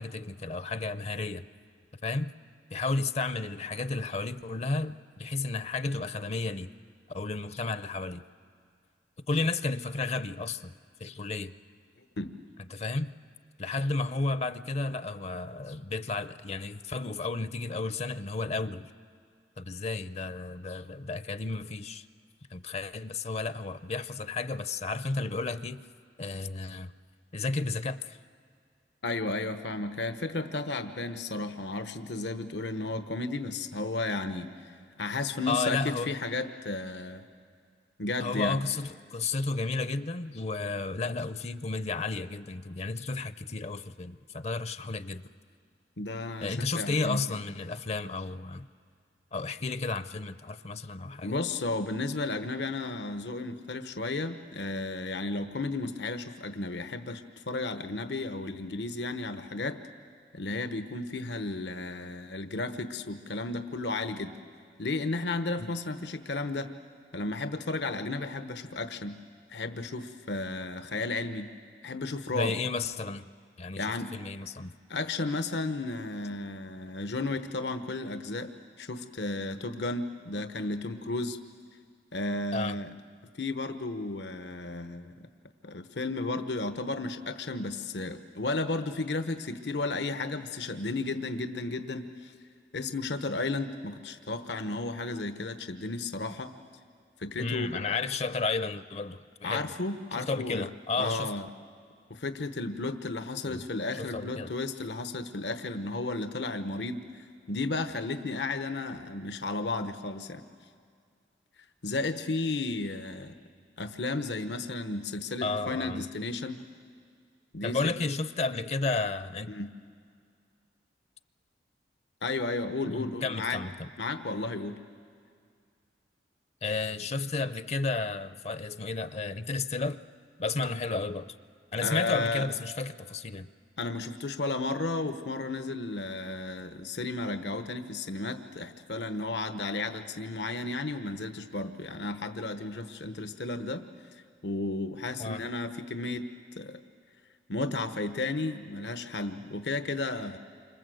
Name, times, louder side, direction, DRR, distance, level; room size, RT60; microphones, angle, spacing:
voice 1, 0.0-1.4 2.0-2.3 2.7-6.7 7.1-8.2 9.3-10.7 11.0-11.5 12.7-13.1 13.6-18.9 19.6-22.1 22.5-25.8 26.2-26.9 27.3-28.2 35.5-36.1 38.2-45.2 46.4-48.7 49.3-51.4 65.6-65.7 72.3-73.3 73.6-73.9 74.1-74.7 82.5-82.8 97.4-99.7 100.2-101.3 103.5-103.6 104.0-104.5 115.4-116.0 117.6-119.5 122.9-123.9 126.6-130.0 130.4-131.4 131.7-133.5 145.2-145.4, left 3 dB, 40° left, 13 dB, 0.6 m, -32 dB
voice 2, 29.0-37.3 38.0-38.6 46.0-47.2 51.2-59.8 60.3-64.4 64.8-66.7 67.1-69.2 69.5-71.5 71.8-72.5 73.8-74.1 74.9-78.5 78.8-81.4 82.1-82.9 83.4-85.3 85.6-92.3 92.7-96.5 97.2-98.0 99.4-100.7 101.0-101.5 102.1-110.4 111.8-113.3 113.8-116.6 117.5-117.9 119.5-119.7 122.2-123.6 124.0-124.8 131.8-132.5 133.8-143.9 144.1-146.3 146.6-146.8 147.5-150.4, left 2 dB, 80° left, 9 dB, 1.1 m, -33 dB
28.5 x 26.0 x 7.8 m, 2.2 s
head